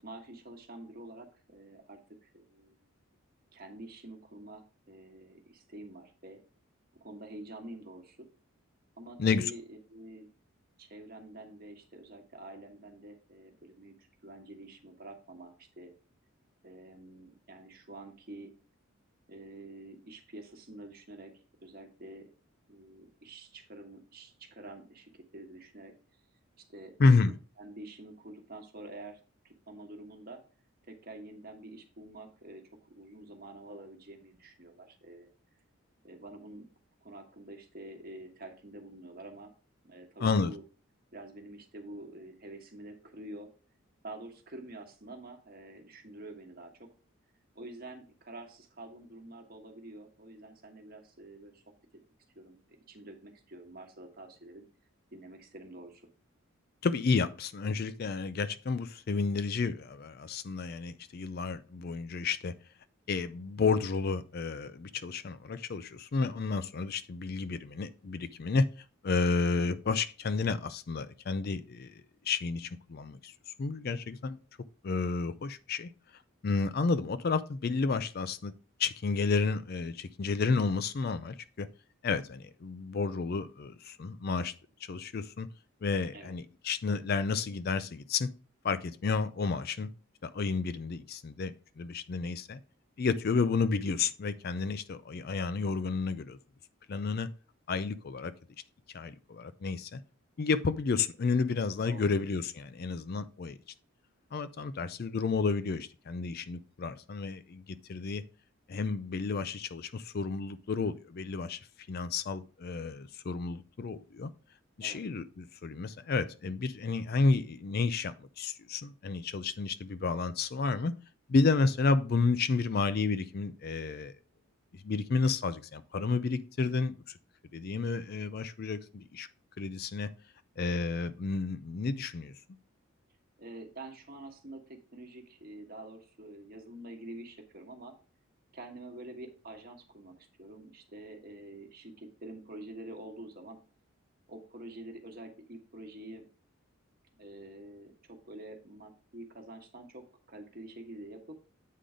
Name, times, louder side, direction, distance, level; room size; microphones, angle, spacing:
voice 1, 0.0-2.8 3.5-6.4 7.0-8.3 9.0-10.3 10.8-15.9 16.6-18.5 19.3-21.3 21.6-22.3 22.7-25.9 26.7-27.0 27.2-29.2 29.4-30.4 30.8-35.3 36.0-36.6 37.0-39.5 39.8-40.6 41.1-43.5 44.0-46.9 47.5-51.6 52.3-54.6 55.1-56.0 86.1-86.4 101.8-102.1 114.8-115.0 133.4-137.9 138.5-143.6 144.3-146.3 147.2-151.4, right 1 dB, 45° right, 1.3 m, -47 dB
voice 2, 9.2-9.5 27.0-27.3 40.2-40.5 56.8-62.5 63.1-68.7 69.0-73.3 73.6-74.4 74.8-75.9 76.4-78.5 78.8-81.7 82.0-84.5 84.9-85.5 85.8-88.3 88.6-89.9 90.2-92.6 93.0-96.4 96.9-97.3 97.7-98.3 98.9-100.0 100.4-103.6 104.3-108.2 108.7-111.6 111.9-114.3 114.8-120.9 121.3-124.1 124.7-127.0 127.5-129.3 129.6-130.1 130.6-132.3, left 4 dB, 45° left, 0.4 m, -31 dB
8.4 x 3.9 x 4.9 m
head